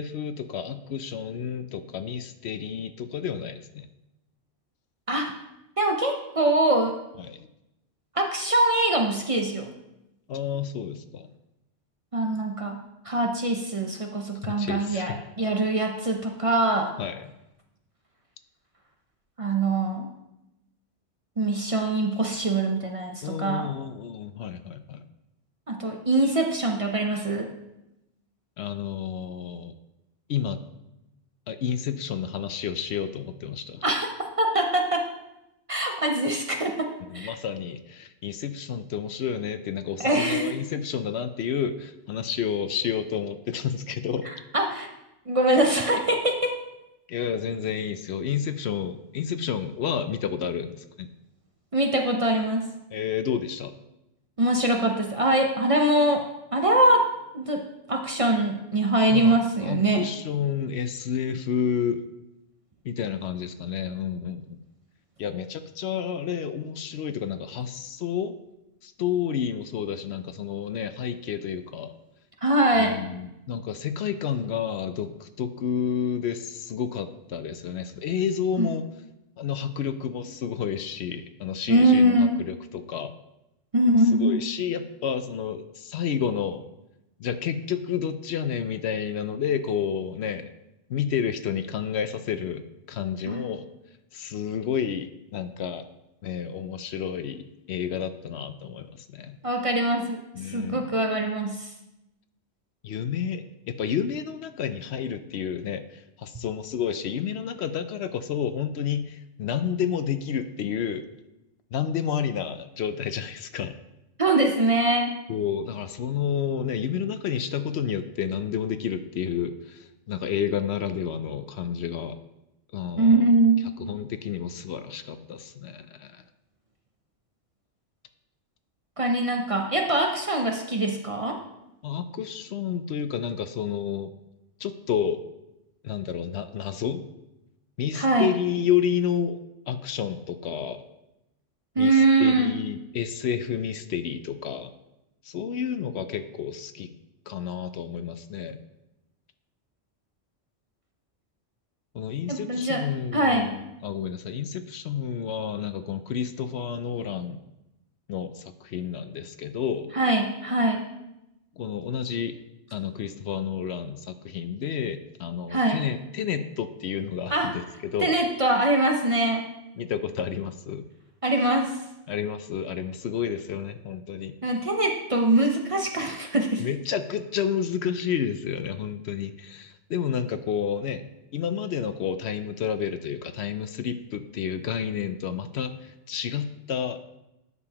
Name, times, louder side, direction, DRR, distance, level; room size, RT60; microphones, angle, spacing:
voice 1, 0.0-3.9 7.2-7.5 10.3-11.3 14.4-15.2 17.0-17.3 23.2-25.0 28.6-29.8 30.3-30.6 31.5-33.8 37.0-44.3 47.1-51.1 52.9-53.7 59.1-59.4 59.6-62.0 62.8-64.6 65.2-68.3 68.8-71.9 72.7-78.9 79.4-83.2 84.1-86.6 87.2-90.5 90.9-93.7 94.1-95.8 96.2-99.4 100.3-100.9 102.8-111.0 111.7-113.8 115.3-122.2 122.7-123.2 123.8-126.2 131.8-134.1 134.6-135.2 135.8-137.0 137.8-139.4 139.7-140.8 141.8-144.7 145.2-146.9 147.3-148.6 151.9-157.4 158.1-159.9 161.5-162.4 162.7-168.1 169.8-170.9 172.1-174.3 176.6-187.0, left 8 dB, 70° left, 10 dB, 0.8 m, -30 dB
voice 2, 5.8-6.9 8.2-9.7 12.1-12.8 13.0-16.9 19.4-20.1 21.4-23.7 25.7-27.5 33.8-34.1 34.4-35.0 35.7-37.3 40.0-40.5 44.5-44.9 45.3-46.5 51.7-52.6 54.4-56.2 56.5-57.0 57.3-57.6 57.9-60.1 72.4-73.0 78.6-78.7 81.7-82.4 83.7-84.4 93.3-93.5 99.4-100.2 100.5-101.7 114.2-115.1 123.0-123.7 129.0-131.4 138.0-138.3 141.8-142.5 152.3-152.8 153.1-153.4 159.9-160.8 165.5-165.8 167.3-167.5 168.0-169.5 171.2-171.8 174.4-176.6, right 1 dB, 35° right, 2 dB, 0.7 m, -23 dB
11.0 x 6.8 x 2.9 m, 0.90 s
omnidirectional pair, 1.2 m